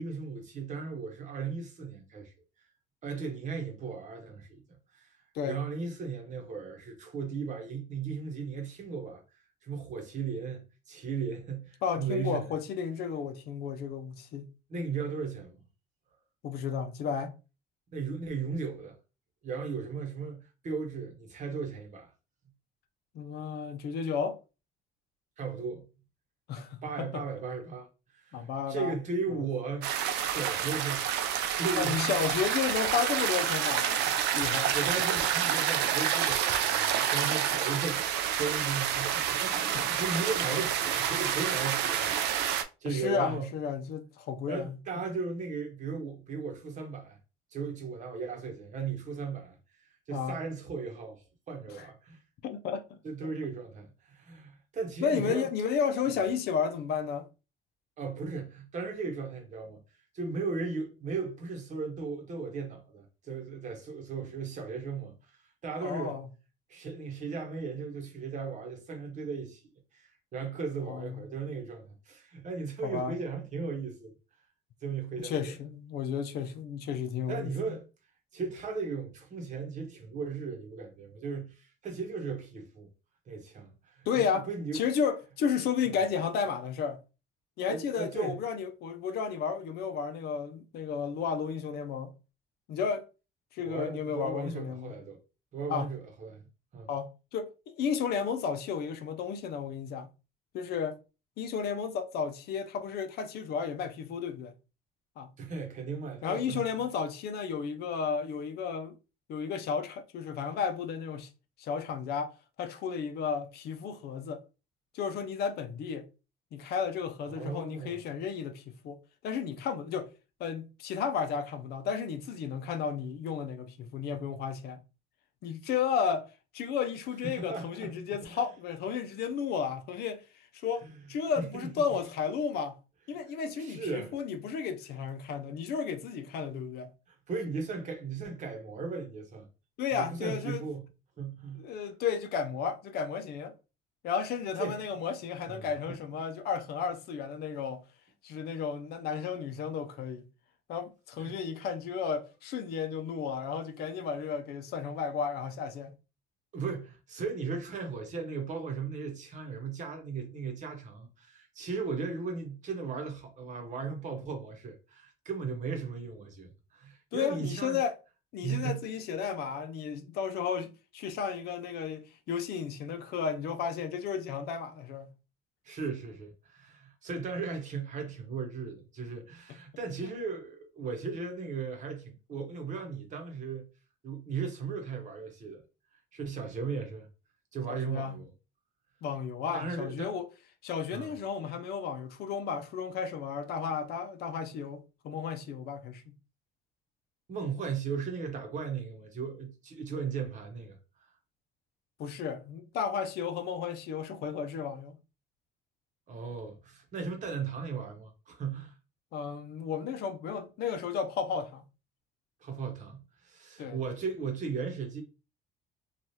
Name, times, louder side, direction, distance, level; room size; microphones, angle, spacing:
voice 1, 0.0-2.3 3.0-5.2 5.5-9.2 9.6-12.5 14.7-15.6 17.9-19.0 19.4-22.1 25.4-25.9 26.8-27.9 28.1-29.9 30.2-31.1 31.5-32.2 34.7-42.1 42.8-43.5 44.5-47.2 47.5-49.6 50.1-52.2 53.0-55.5 58.0-59.8 60.1-66.2 66.7-69.6 69.9-74.1 74.8-75.5 77.3-77.8 78.3-82.9 83.3-84.1 84.5-84.9 87.7-88.4 93.6-95.2 95.5-96.4 96.7-96.9 105.4-106.7 117.3-118.0 127.2-127.9 128.3-128.4 130.8-130.9 131.4-131.7 133.6-134.1 137.1-139.5 139.9-140.9 141.2-141.6 144.6-144.8 145.5-146.0 151.2-151.4 156.5-167.8 168.4-168.8 175.6-183.7 184.0-185.6 186.1-187.1 187.5-188.3 189.5-190.1 190.9-191.1 197.3-201.1 206.1-208.7 212.4-215.0, right 5 dB, 45° right, 0.9 m, -36 dB
voice 2, 5.3-5.6 11.8-14.5 14.7-14.8 16.4-17.3 23.1-24.4 26.5-27.2 28.3-28.9 31.8-34.7 39.7-40.0 42.8-45.1 50.1-50.4 51.8-51.9 52.4-53.0 55.0-57.2 65.8-66.3 70.8-71.2 72.8-73.2 75.2-77.8 84.1-87.0 87.6-92.1 92.7-93.1 93.5-95.0 95.7-95.9 96.9-97.5 97.8-100.1 100.5-101.0 101.4-104.5 105.2-105.3 106.2-108.9 109.3-111.3 111.6-114.4 114.9-116.1 116.5-120.1 120.4-124.8 125.4-130.2 130.6-132.8 133.1-136.9 139.8-140.6 141.6-143.5 144.0-147.8 148.2-150.2 150.7-155.9 167.1-167.9 168.3-175.1 187.7-188.2 189.0-190.3 190.6-196.1 202.0-205.0 209.1-211.6 213.6-213.8, left 6 dB, 70° left, 0.5 m, -33 dB
sound 1, 29.8-42.6, right 9 dB, 80° right, 0.4 m, -28 dB
3.1 x 2.4 x 2.7 m
cardioid pair, 110°, 17 cm